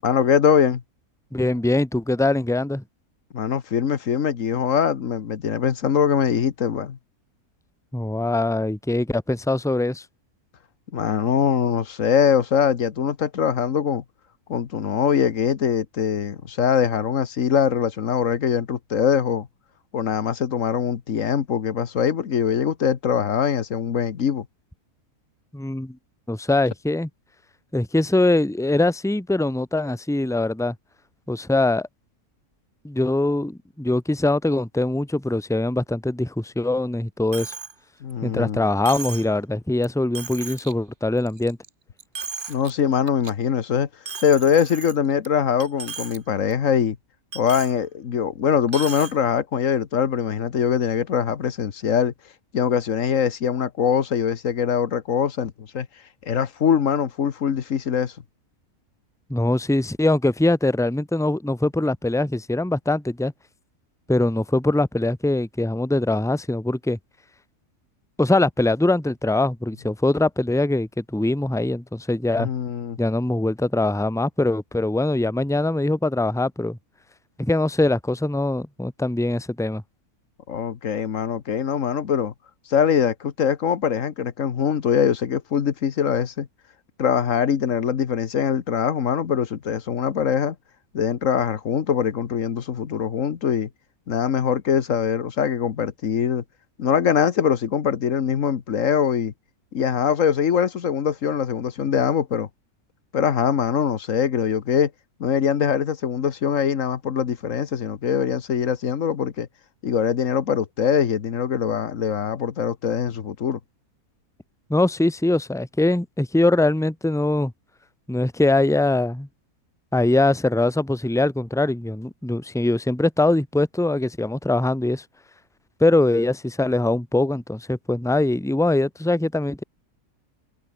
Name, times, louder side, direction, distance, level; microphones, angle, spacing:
voice 1, 0.0-0.8 3.3-7.0 10.9-14.0 14.5-19.5 19.9-24.5 38.0-38.7 42.5-43.9 44.2-47.0 47.3-52.1 52.5-55.9 56.2-58.1 72.4-73.0 80.5-82.3 82.7-86.5 87.0-90.5 90.9-93.7 94.1-96.4 96.8-99.3 99.7-102.5 103.1-104.9 105.2-109.5 109.8-113.6, left 8 dB, 60° left, 1.5 m, -22 dB
voice 2, 1.3-2.8 7.9-10.0 25.5-26.0 26.3-27.1 27.7-30.7 31.3-31.9 32.8-37.5 38.2-41.6 59.3-63.3 64.1-67.0 68.2-72.5 73.0-76.8 77.4-79.8 114.7-117.5 118.1-119.3 119.9-125.0 125.8-129.6, left 2 dB, ahead, 1.6 m, -22 dB
Coin (dropping), 37.3-37.7 38.1-38.2 38.9-39.3 39.8-39.9 40.2-40.7 41.2-41.7 42.0-42.7 43.1-43.3 44.1-45.3 45.6-46.2 46.5-46.6 47.3-47.7 48.7-49.1, right 5 dB, 35° right, 1.3 m, -35 dB
omnidirectional pair, 1.6 m